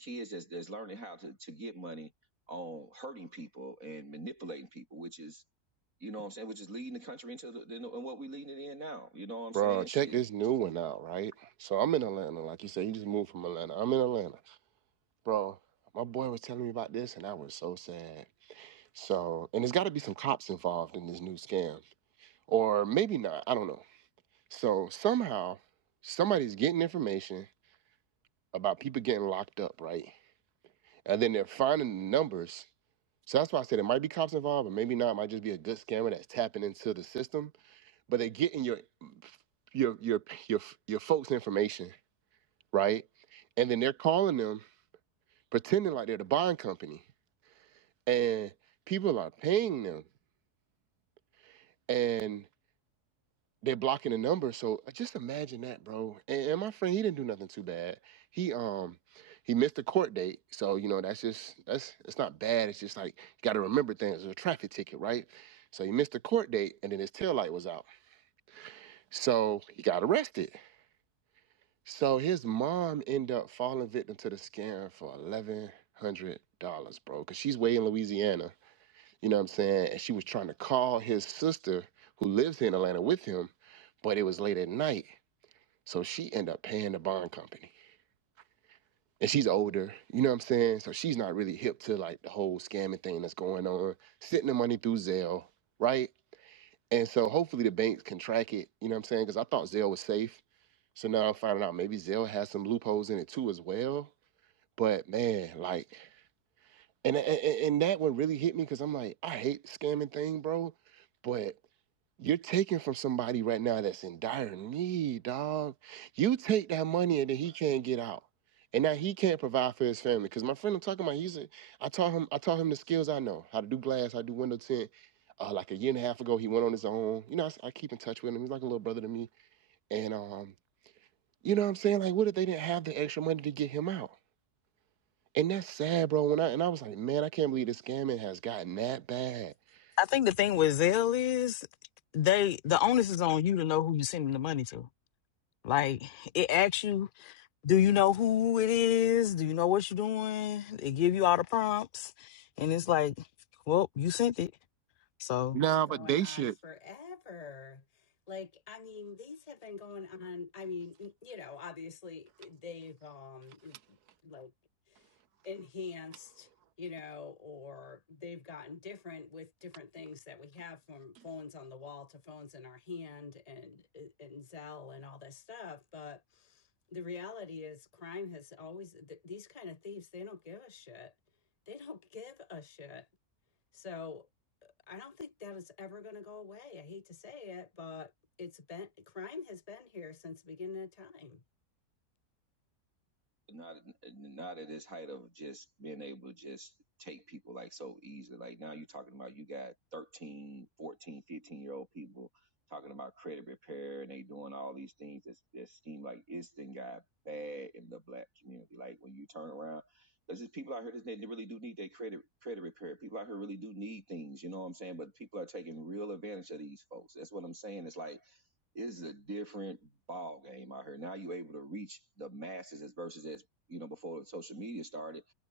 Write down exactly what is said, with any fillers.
kids that's, that's learning how to, to get money on hurting people and manipulating people, which is, you know what I'm saying, which is leading the country into the, the, and what we leading it in now. You know what I'm Bro, saying? check Shit. this new one out, right? So I'm in Atlanta. Like you said, you just moved from Atlanta. I'm in Atlanta. Bro, my boy was telling me about this, and I was so sad. So, and there's got to be some cops involved in this new scam. Or maybe not. I don't know. So somehow, somebody's getting information about people getting locked up, right? And then they're finding the numbers. So that's why I said it might be cops involved, but maybe not. It might just be a good scammer that's tapping into the system. But they're getting your your your your your folks' information, right? And then they're calling them, pretending like they're the bond company. And people are paying them. And they're blocking the number. So just imagine that, bro. And, and my friend, he didn't do nothing too bad. He um he missed a court date. So, you know, that's just that's it's not bad. It's just like you gotta remember things. It's a traffic ticket, right? So he missed a court date and then his tail light was out. So he got arrested. So his mom ended up falling victim to the scam for eleven hundred dollars, bro. Because she's way in Louisiana. You know what I'm saying? And she was trying to call his sister who lives in Atlanta with him, but it was late at night. So she ended up paying the bond company. And she's older, you know what I'm saying? So she's not really hip to like the whole scamming thing that's going on, sending the money through Zelle, right? And so hopefully the banks can track it, you know what I'm saying? Because I thought Zelle was safe. So now I'm finding out maybe Zelle has some loopholes in it too as well. But man, like, and, and, and that one really hit me because I'm like, I hate the scamming thing, bro. But you're taking from somebody right now that's in dire need, dog. You take that money and then he can't get out. And now he can't provide for his family. Because my friend I'm talking about, he's a, I taught him, I taught him the skills I know, how to do glass, how to do window tint. Uh, like a year and a half ago, he went on his own. You know, I, I keep in touch with him. He's like a little brother to me. And um, you know what I'm saying? Like, what if they didn't have the extra money to get him out? And that's sad, bro. When I and I was like, man, I can't believe the scamming has gotten that bad. I think the thing with Zelle is they the onus is on you to know who you're sending the money to. Like it asks you, do you know who it is? Do you know what you're doing? They give you all the prompts, and it's like, well, you sent it, so No, but going they on should. forever. Like, I mean, these have been going on. I mean, you know, obviously they've um like enhanced, you know, or they've gotten different with different things that we have, from phones on the wall to phones in our hand and and Zelle and all this stuff. But the reality is crime has always, th- these kind of thieves, they don't give a shit. They don't give a shit. So I don't think that is ever going to go away. I hate to say it, but it's been, crime has been here since the beginning of time. Not not at this height of just being able to just take people like so easily. Like now you're talking about you got thirteen, fourteen, fifteen year old people talking about credit repair, and they doing all these things that, that seem like it's then got bad in the black community. Like when you turn around, there's just people out here that they really do need their credit credit repair. People out here really do need things, you know what I'm saying? But people are taking real advantage of these folks. That's what I'm saying. It's like, it's a different ball game out here. Now you're able to reach the masses as versus as, you know, before the social media started.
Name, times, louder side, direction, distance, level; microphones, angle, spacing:
voice 1, 0.0-2.1 2.5-5.4 6.0-10.2 193.5-196.7 197.0-202.3 202.7-218.4 218.7-225.2, right 2 dB, 60° right, 8.0 m, -43 dB
voice 2, 9.5-14.5 15.3-15.6 15.9-18.2 18.5-21.8 22.5-23.8 24.5-25.6 26.0-27.5 28.5-30.2 31.1-32.6 33.3-37.5 38.1-39.3 39.7-42.0 42.7-43.0 43.3-44.7 45.5-47.0 48.1-48.5 48.9-50.0 51.9-52.5 53.6-68.0 68.5-70.7 71.9-78.5 79.2-81.9 82.2-85.1 85.9-87.7 89.2-93.9 94.2-95.5 95.8-96.1 96.4-100.4 101.0-104.1 104.8-106.1 107.0-110.7 111.2-111.5 112.2-118.2 118.7-124.9 125.4-129.3 129.9-130.5 131.4-134.1 135.3-139.5 155.5-156.5, right 11 dB, 80° right, 1.5 m, -31 dB
voice 3, 140.0-141.7 142.1-144.9 145.6-147.3 147.6-153.1 153.7-154.5 155.2-155.6, left 11 dB, 75° left, 0.4 m, -28 dB
voice 4, 155.7-157.8 158.3-164.0 164.2-164.5 164.9-165.1 165.4-166.5 166.8-176.6 176.9-181.1 181.7-183.1 183.7-184.3 184.6-188.1 188.4-191.4, left 5 dB, 25° left, 1.4 m, -45 dB
omnidirectional pair, 1.6 m